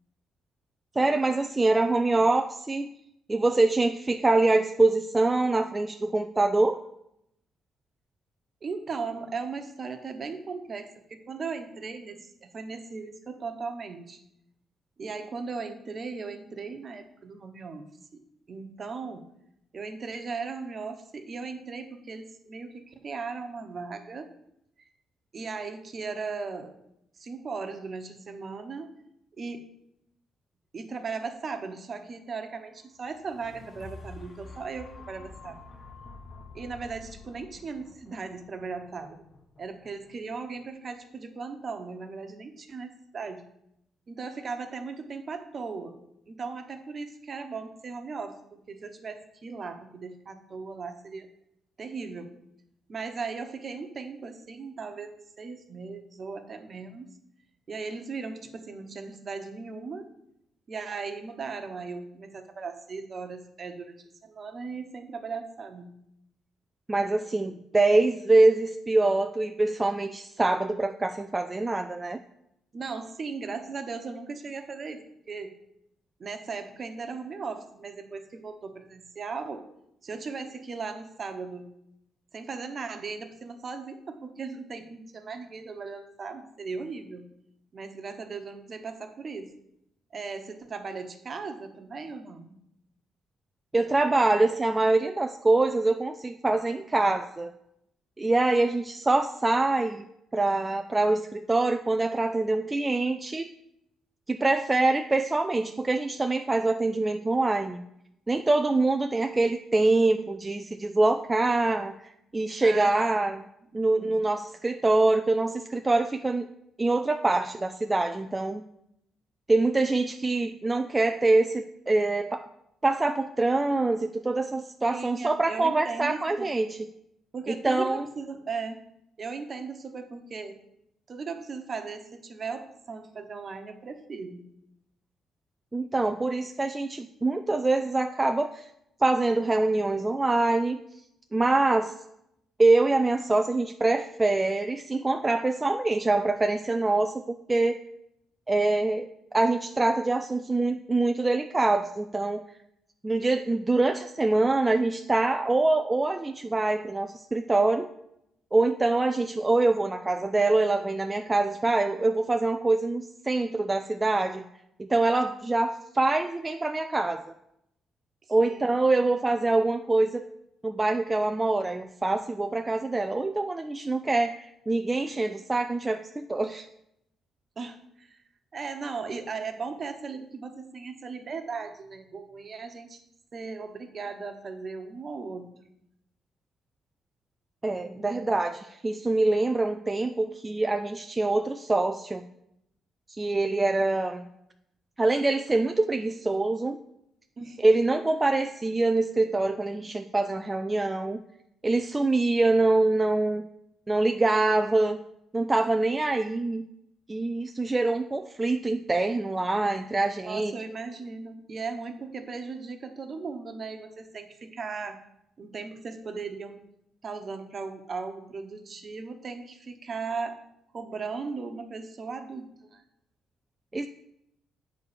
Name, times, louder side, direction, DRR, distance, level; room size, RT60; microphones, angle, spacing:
voice 1, 1.0-2.9 3.3-6.8 66.9-72.2 93.7-97.5 98.2-100.0 100.3-103.5 104.3-107.8 108.3-112.0 112.3-113.5 113.7-116.5 116.8-118.7 119.5-122.5 122.8-126.8 127.5-128.0 135.7-138.7 139.0-140.8 141.3-141.9 142.6-147.8 148.5-152.4 153.0-157.9 158.5-164.4 164.8-167.2 168.3-170.3 170.6-176.6 187.6-192.2 193.2-194.3 195.0-196.8 197.6-201.2 201.6-203.5 203.9-205.0 205.3-206.7 207.1-210.5 223.7-223.9, right 2 dB, 20° right, 6 dB, 0.4 m, -25 dB
voice 2, 8.6-14.2 15.0-17.9 18.1-18.2 18.5-19.3 19.7-24.3 24.8-24.9 25.3-26.7 27.2-28.9 29.4-29.6 30.7-35.6 36.5-39.2 39.6-43.4 44.1-46.0 46.3-51.3 51.8-52.3 52.9-57.1 57.7-60.1 60.7-65.9 72.7-75.5 76.2-79.6 80.0-81.7 82.3-87.3 87.7-89.5 90.1-92.5 112.6-112.9 113.7-114.3 124.9-126.5 127.3-128.8 129.2-130.6 131.1-134.4 168.4-168.8 169.1-169.2 177.6-178.2 178.5-183.0 183.3-185.5 187.9-188.2 197.4-197.6 210.2-215.0 215.4-216.6 217.0-220.4 220.7-222.8, right 4 dB, 45° right, 6 dB, 1.1 m, -37 dB
sound 1, 33.0-41.1 41.6-41.7, left 3 dB, 40° left, 1.1 m, -48 dB
8.3 x 4.2 x 6.9 m, 0.79 s
cardioid pair, 90°, 0 cm